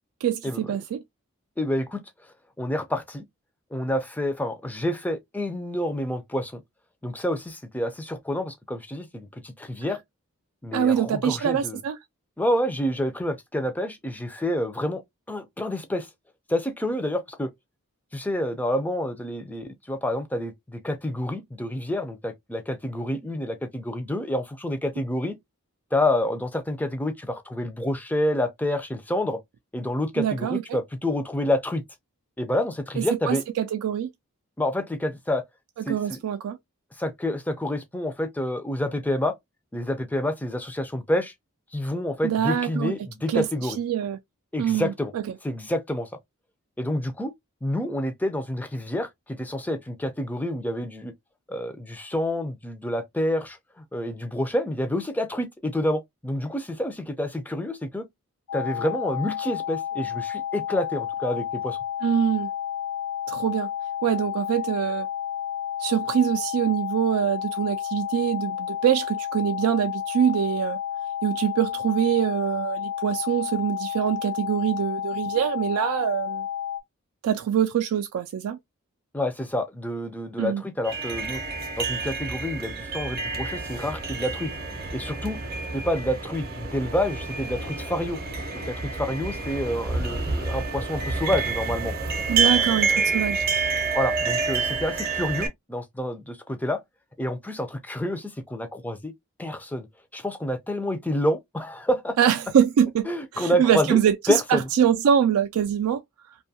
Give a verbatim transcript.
Qu'est-ce qui Et s'est bah passé? et bah, écoute, on est reparti. On a fait enfin, j'ai fait énormément de poissons. Donc ça aussi, c'était assez surprenant parce que comme je t'ai dit, c'est une petette rivière, Ah mais oui, donc tu as pêché regorgée là-bas, c'est de ça? ouais, ouais, j'ai j'avais pris ma petite canne à pêche et j'ai fait, heu, vraiment un plein d'espèces. C'est assez curieux d'ailleurs parce que, tu sais, heu, normalement, heu, les les tu vois, par exemple, tu as des des catégories de rivières, donc tu as la catégorie un et la catégorie deux et en fonction des catégories, tu as, heu, dans certaines catégories, tu vas retrouver le brochet, la perche et le sandre et dans l'autre D'accord, catégorie, tu vas OK. plutôt retrouver la truite et bah, là, dans cette Et rivière, c'est tu quoi ces avais catégories? bah, en fait, les cat ça Ça c'est c'est correspond à quoi? ça que ça correspond en fait, heu, aux APPMA. Les APPMA, c'est les associations de pêche qui vont en fait D'accord, OK, décliner qui des catégories. classifie, heu mmh Exactement, OK. c'est exactement ça et donc du coup, nous, on était dans une rivière qui était censée être une catégorie où il y avait du, heu, du sandre, du de la perche, heu et du brochet, mais il y avait aussi de la truite, étonnamment. Donc du coup, c'est ça aussi qui était assez curieux, c'est que tu avais vraiment, heu, multi-espèces et je me suis éclaté en tout cas avec les poissons. Mmh. Trop bien. Ouais, donc en fait, heu, surprise aussi au niveau, heu, de ton activité de de pêche que tu connais bien d'habitude et heu et où tu peux retrouver, heu, les poissons selon différentes catégories de de rivières, mais là, heu, tu as trouvé autre chose quoi, c'est ça? Ouais, c'est ça, de de de la Mmh. truite alors que bon, dans une catégorie où il y a du sandre et du brochet, c'est rare qu'il y ait de la truite et surtout, c'était pas de la truite d'élevage, c'était de la truite fario. Donc la truite fario, c'est, heu, le un poisson un peu sauvage normalement. D'accord, une truite sauvage. Voilà, donc heu, c'était assez curieux dans ce dans de ce côté-là et en plus, un truc curieux aussi, c'est qu'on a croisé personne. Je pense qu'on a tellement été lents qu'on a Parce que croisé vous êtes tous personne. partis ensemble, quasiment?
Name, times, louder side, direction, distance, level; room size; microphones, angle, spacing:
voice 1, 0.2-1.0 10.7-12.0 30.2-30.6 33.0-34.1 35.9-36.6 42.2-42.9 43.3-44.2 44.6-45.2 62.0-62.5 63.3-63.7 64.0-65.1 65.8-70.8 71.2-76.5 77.2-78.6 80.4-80.6 92.3-93.4 102.2-103.1 103.3-106.0, right 9 dB, 85° right, 0.3 m, -24 dB
voice 2, 1.6-2.0 2.6-3.2 3.7-6.6 7.0-10.0 10.6-11.8 12.4-15.0 15.3-16.1 16.5-17.5 18.1-25.4 25.9-29.4 29.7-31.8 32.4-33.4 34.6-35.4 35.9-36.2 37.0-39.3 39.7-41.3 41.7-43.8 44.5-45.1 45.4-46.1 46.8-47.3 47.6-51.1 51.5-58.1 58.5-61.8 79.1-81.4 81.8-84.5 84.9-85.4 85.7-88.2 88.7-91.9 92.4-93.3 93.9-96.8 97.2-99.1 99.4-99.9 100.1-102.2 103.1-104.0 104.3-104.7, left 1 dB, 5° left, 0.3 m, -28 dB
sound 1, 58.5-76.8, left 10 dB, 90° left, 0.5 m, -31 dB
windchimes windy, 80.8-95.5, right 4 dB, 45° right, 0.6 m, -28 dB
2.6 x 2.3 x 2.6 m
head